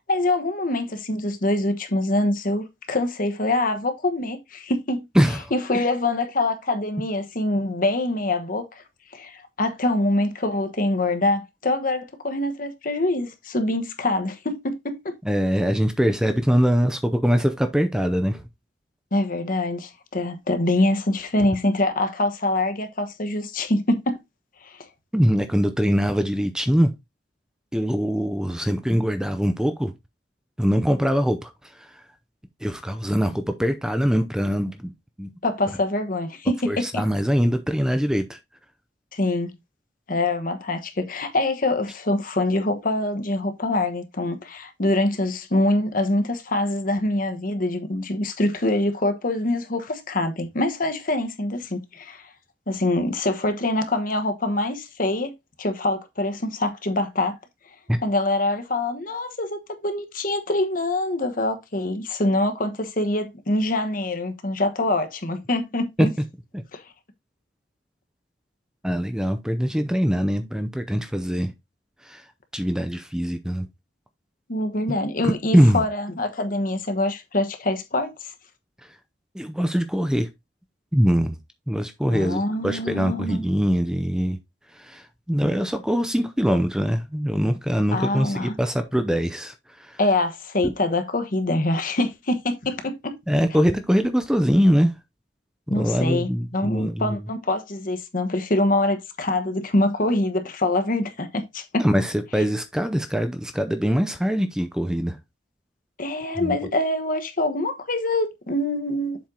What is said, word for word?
Mas em algum momento, assim, dos dois últimos anos, eu cansei e falei: "Ah, vou comer". E fui levando aquela academia, assim, bem meia boca, até o momento que eu voltei a engordar. Então agora eu tô correndo atrás do prejuízo, subindo escada. É, a gente percebe quando as roupas começam a ficar apertada, né? É verdade, tá, tá bem essa diferença entre a calça larga e a calça justinha. É quando eu treinava direitinho, eu sempre que eu engordava um pouco, eu não comprava roupa. Eu ficava usando a roupa apertada mesmo pra, Pra pra, passar vergonha. pra forçar mais ainda a treinar direito. Sim, é uma tática. É que eu sou fã de roupa, de roupa larga, então durante as, mui- as muitas fases da minha vida de, de estrutura de corpo, as minhas roupas cabem. Mas faz diferença ainda assim. Assim, se eu for treinar com a minha roupa mais feia, que eu falo que eu pareço um saco de batata, a galera olha e fala: Nossa, você tá bonitinha treinando. Eu falo: Ok, isso não aconteceria em janeiro, então já tô ótima. Ah, legal. O importante é treinar, né? É importante fazer atividade física, né? É verdade. Eu, e fora a academia, você gosta de praticar esportes? Eu gosto de correr. Hum, eu gosto de correr. Eu gosto de pegar uma Ah, corridinha, de... Não, eu só corro cinco quilômetros, né? Eu nunca, nunca ah consegui lá. passar pro dez. É a seita da corrida já. É, corrida, corrida é gostosinho, né? Não Lá no- sei. Não, po- no- não posso dizer isso, não. Prefiro uma hora de escada do que uma corrida, pra falar a verdade. Ah, mas você faz escada, escada, escada é bem mais hard que corrida. É, mas é, eu acho que alguma coisa hum,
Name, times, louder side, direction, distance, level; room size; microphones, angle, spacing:
voice 1, 0.0-5.1 5.5-8.7 9.1-15.2 19.1-24.2 24.6-24.9 35.4-37.0 39.1-39.5 40.1-52.2 52.7-55.3 55.6-57.4 58.0-66.1 66.7-66.8 74.5-78.3 82.1-83.5 87.9-88.6 90.0-93.2 95.7-101.8 106.0-109.2, left 2 dB, 50° left, 1.2 m, -24 dB
voice 2, 5.2-5.5 15.2-18.4 25.1-26.9 27.7-29.9 30.6-31.5 31.8-31.9 32.6-34.9 35.2-35.3 36.7-38.4 57.9-58.0 66.5-66.6 68.8-71.5 72.1-72.2 72.5-73.7 75.2-75.8 79.3-80.3 80.9-81.4 81.7-84.4 84.8-90.0 90.6-90.7 93.3-94.9 95.8-97.2 101.8-105.2 106.4-106.6, equal, 5° right, 0.6 m, -22 dB
7.3 x 4.5 x 3.8 m
head